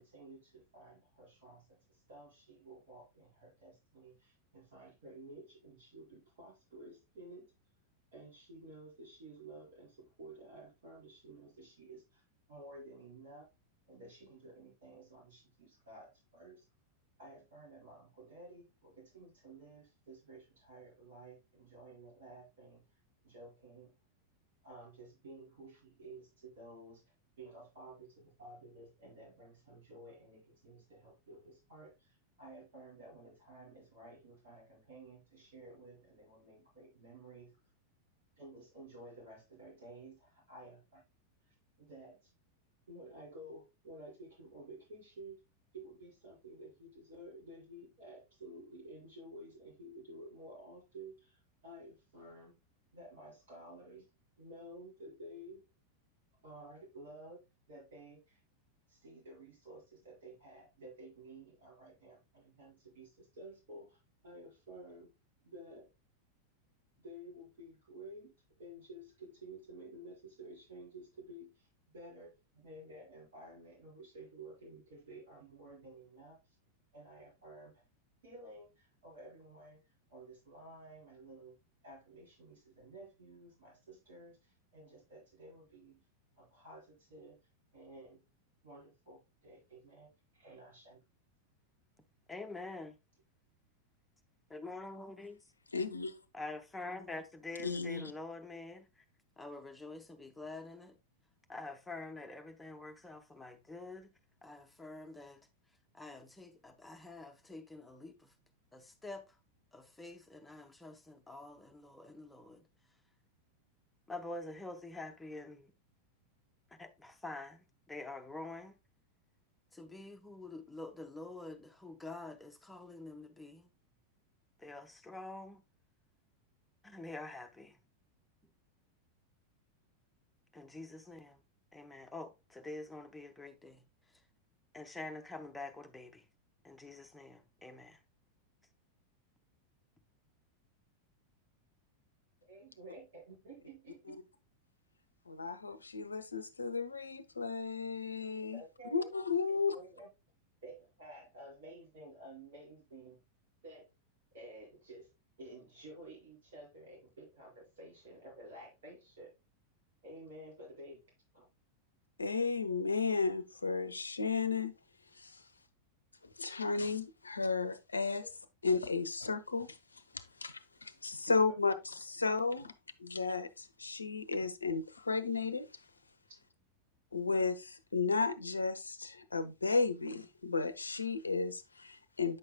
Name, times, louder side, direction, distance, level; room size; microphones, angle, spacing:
voice 1, 0.0-7.5 8.1-12.2 12.5-13.5 13.9-16.6 17.2-22.8 23.2-24.0 24.6-27.0 27.4-37.6 38.4-41.0 41.8-42.3 42.9-45.4 45.7-52.5 52.9-54.1 54.4-55.6 56.4-58.4 58.9-65.1 65.4-65.9 67.0-68.3 68.6-71.7 71.9-76.4 76.9-77.8 78.2-79.8 80.1-81.6 81.8-86.0 86.4-87.4 87.7-88.2 88.6-91.0 142.5-144.1 148.5-149.1 149.5-150.1 150.6-153.2 153.6-153.9 154.3-155.1 155.4-159.3 160.0-161.0 161.3-161.5 168.2-168.3 171.5-171.6 179.2-179.3, right 1 dB, 60° right, 4.9 m, -53 dB
voice 2, 92.3-93.0 94.5-95.4 96.3-99.0 99.4-101.0 101.5-104.1 104.4-105.4 105.9-108.3 108.7-109.2 109.7-112.6 114.1-115.7 116.8-118.7 119.7-123.7 124.6-125.6 126.8-127.8 130.5-131.4 131.7-133.8 134.7-136.2 136.6-138.0, left 2 dB, 5° left, 0.9 m, -47 dB
voice 3, 95.7-96.1 97.6-98.1 145.3-148.6 148.9-149.8 162.2-164.7 165.2-165.3 166.4-168.2 168.6-169.7 170.1-171.7 172.2-172.7 173.0-175.7 177.1-182.4, left 4 dB, 75° left, 0.6 m, -33 dB
8.8 x 6.4 x 2.2 m
figure-of-eight pair, 90°, 0 cm